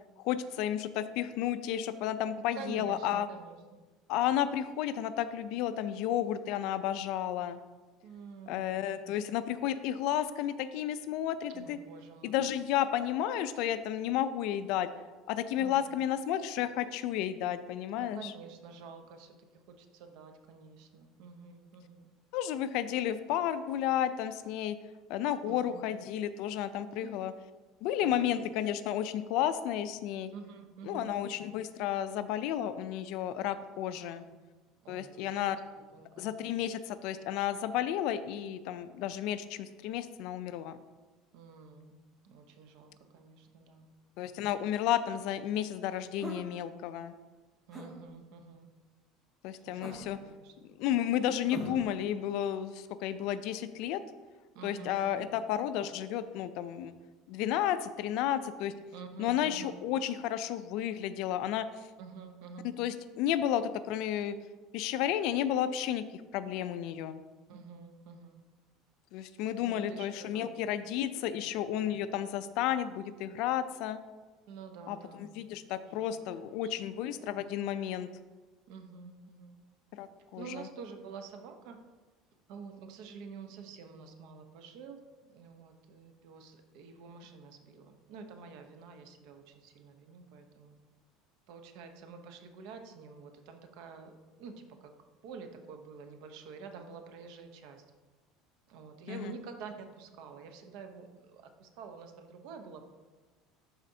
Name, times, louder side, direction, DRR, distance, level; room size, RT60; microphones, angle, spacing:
voice 1, 0.2-3.3 4.1-7.6 8.5-11.8 12.2-14.9 15.3-18.3 22.3-24.8 25.1-27.3 27.8-30.3 30.8-34.3 34.9-35.6 36.2-40.8 44.2-47.1 49.4-50.2 50.8-54.0 54.6-56.9 57.3-58.7 59.2-61.7 62.8-64.4 64.7-66.0 66.3-67.2 69.1-74.0 74.9-78.1 80.0-80.7 99.1-99.3, left 11 dB, 65° left, 12 dB, 0.4 m, -32 dB
voice 2, 2.6-3.9 8.0-9.1 11.5-12.4 15.6-15.8 18.0-19.3 19.7-22.1 25.5-25.8 27.0-27.1 28.0-28.3 30.3-31.1 33.9-34.3 34.8-35.3 35.8-36.3 41.3-42.0 42.2-43.9 47.7-48.7 49.7-50.5 54.5-55.3 58.9-59.8 62.0-62.7 67.5-68.4 69.6-70.5 71.3-71.5 74.5-75.3 75.8-76.7 78.7-79.5 80.4-81.8 82.5-85.0 85.3-90.7 91.5-94.1 94.4-94.5 94.8-94.9 95.2-97.8 98.7-102.9, right 5 dB, 65° right, 6 dB, 0.8 m, -48 dB
sound 1, 46.2-46.5 47.7-47.9 49.8-50.2 51.5-51.9, right 1 dB, 15° right, 1.4 m, -41 dB
12.0 x 4.1 x 2.7 m, 1.3 s
cardioid pair, 150°, 0 cm